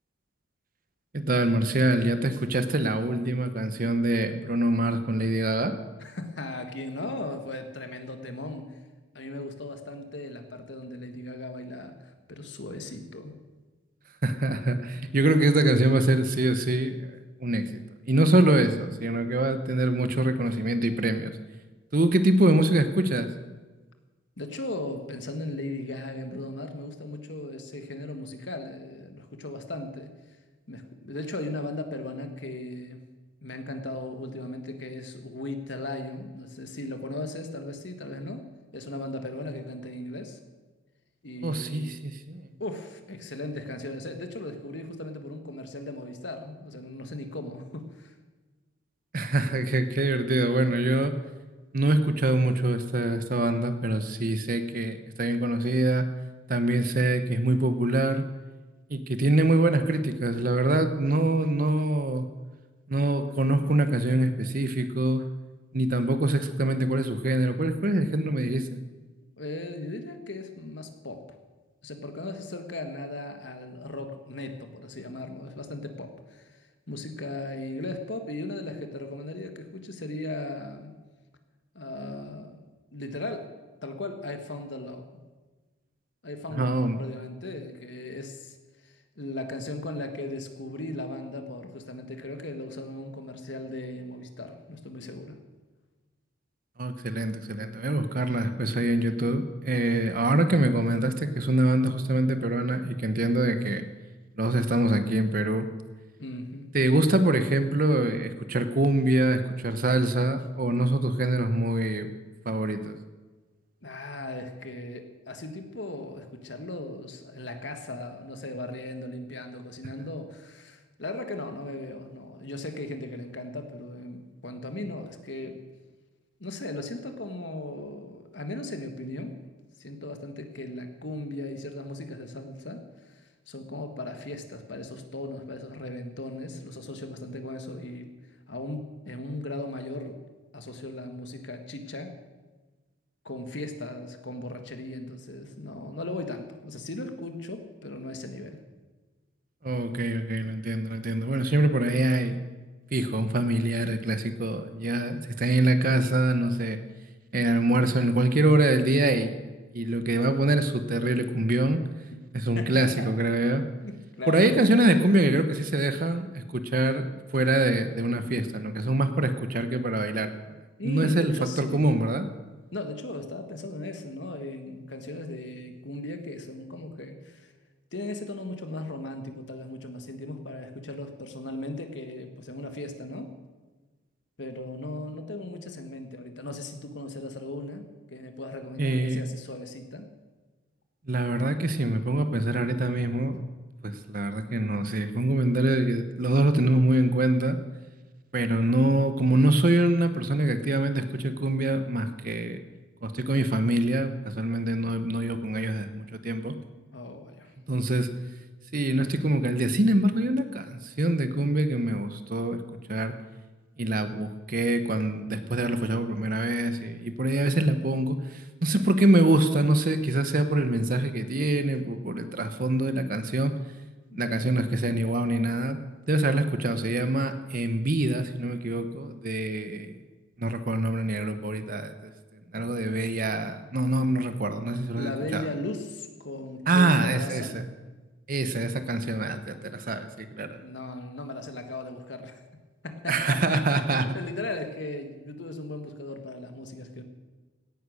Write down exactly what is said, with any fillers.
¿Qué tal, Marcial? ¿Ya te escuchaste la última canción de Bruno Mars con Lady Gaga? Aquí no, fue tremendo temón. A mí me gustó bastante la parte donde Lady Gaga baila, pero suavecito. Yo creo que esta canción va a ser sí o sí un éxito. Y no solo eso, sino que va a tener mucho reconocimiento y premios. ¿Tú qué tipo de música escuchas? De hecho, pensando en Lady Gaga, en Bruno Mars, me gusta mucho ese género musical, eh, lo escucho bastante. Me escu- de hecho, hay una banda peruana que me ha encantado últimamente que es With the Lion. No sé si lo conoces, tal vez sí, tal vez no. Es una banda peruana que canta en inglés. Oh, sí, Y, sí, sí. uff, excelentes canciones. eh. De hecho, lo descubrí justamente por un comercial de Movistar. O sea, no sé ni cómo. Qué, qué divertido. Bueno, yo no he escuchado mucho esta, esta banda, pero sí sé que está bien conocida. También sé que es muy popular y que tiene muy buenas críticas. La verdad, no, no, no conozco una canción en específico, ni tampoco sé exactamente cuál es su género. ¿Cuál es, cuál es el género, me dijiste? Eh, yo diría que es más pop. O sea, porque no se acerca nada al rock neto, por así llamarlo. Es bastante pop. Música inglés pop. Y una de las que te recomendaría que escuches sería, ah, literal, tal cual, I Found the Love. I Found Love, No, prácticamente, que es la canción con la que descubrí la banda, por justamente creo que la usaron en un comercial de Movistar, no estoy muy seguro. oh, excelente, excelente. Voy a buscarla después ahí en YouTube. Eh, ahora que me comentaste que es una banda justamente peruana y que entiendo de que los dos estamos aquí en Perú. Ujú. ¿Te gusta, por ejemplo, escuchar cumbia, escuchar salsa o no son tus géneros muy favoritos? Ah, es que así tipo escucharlos en la casa, no sé, barriendo, limpiando, cocinando, la verdad que no, no me veo, no. Yo sé que hay gente que le encanta, pero en cuanto a mí no, es que no sé, lo siento como, al menos en mi opinión, siento bastante que la cumbia y ciertas músicas de salsa son como para fiestas, para esos tonos, para esos reventones, los asocio bastante con eso y aún en un grado mayor asocio la música chicha con fiestas, con borrachería, entonces no, no lo voy tanto. O sea, sí lo escucho, pero no a ese nivel. Ok, ok, lo entiendo, lo entiendo. Bueno, siempre por ahí hay, fijo, un familiar, el clásico, ya se está ahí en la casa, no sé, en almuerzo, en cualquier hora del día y, y lo que va a poner es su terrible cumbión, es un clásico, creo yo. Por ahí hay Claro. canciones de cumbia que creo que sí se dejan escuchar fuera de, de una fiesta, ¿no? Que son más para escuchar que para bailar. No es Mm, de el hecho, factor común, sí. ¿verdad? No, de hecho, estaba pensando en eso, ¿no? En canciones de cumbia que son como que tienen ese tono mucho más romántico, tal vez mucho más íntimos para escucharlos personalmente que pues en una fiesta, ¿no? Pero no, no tengo muchas en mente ahorita. No sé si tú conocerás alguna que me puedas recomendar que sea Eh, así suavecita. La verdad que si me pongo a pensar ahorita mismo, pues la verdad que no, sí, fue un comentario de que los dos lo tenemos muy en cuenta, pero no, como no soy una persona que activamente escuche cumbia, más que cuando estoy con mi familia, casualmente no, no vivo con ellos desde mucho tiempo, Oh, vaya. entonces sí, no estoy como que al día. Sin embargo, hay una canción de cumbia que me gustó escuchar y la busqué cuando, después de haberla escuchado por primera vez y, y por ahí a veces la pongo. No sé por qué me gusta, no sé, quizás sea por el mensaje que tiene, por, por el trasfondo de la canción. La canción no es que sea ni guau ni nada. Debes haberla escuchado, se llama En Vida, si no me equivoco, de... No recuerdo el nombre ni el grupo ahorita. Este, algo de Bella... No, no, no recuerdo, no sé si lo has La Bella escuchado. Luz con Kevin Ah, es Galarza. esa. Esa, esa canción, ah, te, te la sabes, sí, claro. No, no me la sé, la acabo de buscar. Literal, es que YouTube es un buen buscador para las músicas que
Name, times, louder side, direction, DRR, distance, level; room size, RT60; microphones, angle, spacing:
voice 1, 1.1-5.8 14.2-17.1 17.4-17.7 18.1-21.4 21.9-23.3 41.4-42.4 49.1-51.1 51.7-56.1 56.5-58.3 58.9-62.3 62.9-65.3 65.7-68.8 86.6-87.0 96.8-103.8 104.4-105.7 106.7-112.1 112.4-113.0 149.6-152.4 152.9-156.8 157.3-159.4 159.7-161.8 162.3-163.6 164.3-170.3 170.8-172.3 188.8-189.2 191.1-193.4 193.8-197.6 198.3-202.6 203.0-206.6 207.7-208.1 208.7-212.6 212.9-213.1 213.8-223.5 224.1-225.8 226.1-229.9 230.4-231.9 232.5-235.4 236.7-237.6 238.3-240.6 243.1-244.1, right 1 dB, 45° right, 11 dB, 1.0 m, -25 dB
voice 2, 6.0-8.7 9.1-13.4 24.4-30.1 30.7-33.0 33.4-38.4 38.7-40.4 41.2-41.9 42.6-48.1 69.4-71.2 71.8-81.0 81.7-82.6 82.9-83.5 83.8-85.1 86.2-88.6 88.8-95.4 106.2-106.7 113.8-125.6 126.4-129.4 129.8-138.1 138.5-140.2 140.5-142.2 143.2-148.6 162.1-162.2 162.5-163.1 163.8-164.8 170.8-171.9 172.7-177.5 177.9-183.3 184.4-187.8 188.1-190.1 206.9-207.5 222.4-222.6 224.1-224.5 234.9-237.6 240.6-242.4 242.8-247.0, left 2 dB, 65° left, 7 dB, 1.6 m, -37 dB
17.0 x 10.0 x 6.5 m, 1.2 s
head